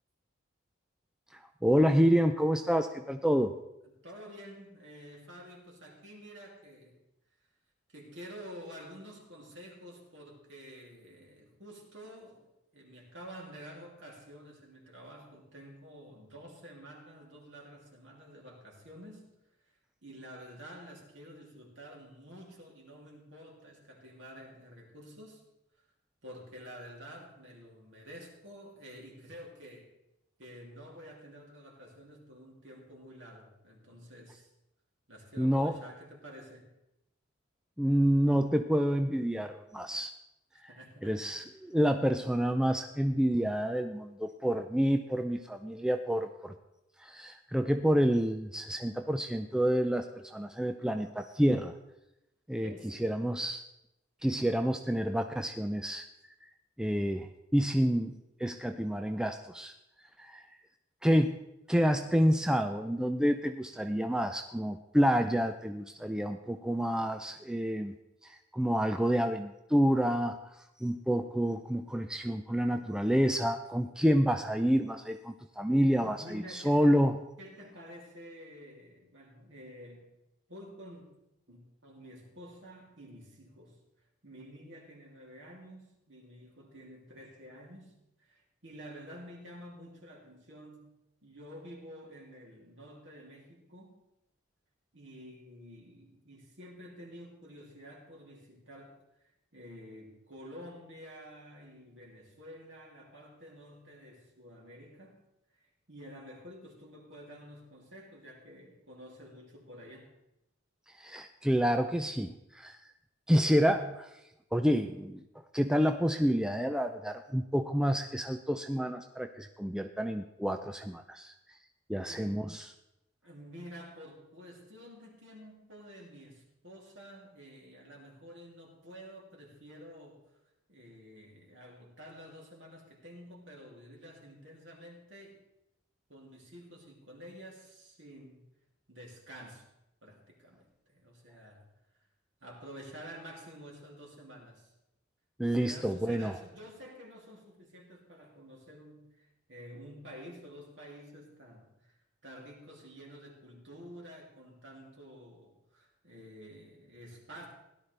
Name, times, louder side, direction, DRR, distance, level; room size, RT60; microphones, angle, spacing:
voice 1, 1.3-3.5 35.4-35.8 37.8-40.1 41.0-46.5 47.0-51.7 52.5-53.6 54.2-56.1 56.8-59.7 60.2-60.4 61.0-61.4 61.7-68.0 68.2-70.4 70.8-77.2 111.0-112.8 113.3-114.1 114.5-115.2 115.5-121.3 121.9-122.7 145.4-146.4, equal, 5° right, 6 dB, 0.4 m, -28 dB
voice 2, 3.8-6.9 7.9-12.5 12.7-19.3 19.7-19.8 20.0-25.4 25.8-25.9 26.2-29.9 30.4-34.5 35.1-36.7 40.5-41.2 52.6-52.9 76.0-77.0 77.4-80.1 80.5-81.1 81.5-83.8 84.2-87.9 88.2-90.9 91.2-94.0 94.9-99.0 99.5-105.2 105.5-105.6 105.9-110.1 122.1-122.4 123.2-130.2 130.7-135.4 136.1-138.4 138.9-139.6 140.0-141.6 142.4-144.7 145.5-152.0 152.2-157.5, equal, 60° right, -1 dB, 3.0 m, -50 dB
17.0 x 11.5 x 3.4 m, 0.88 s
head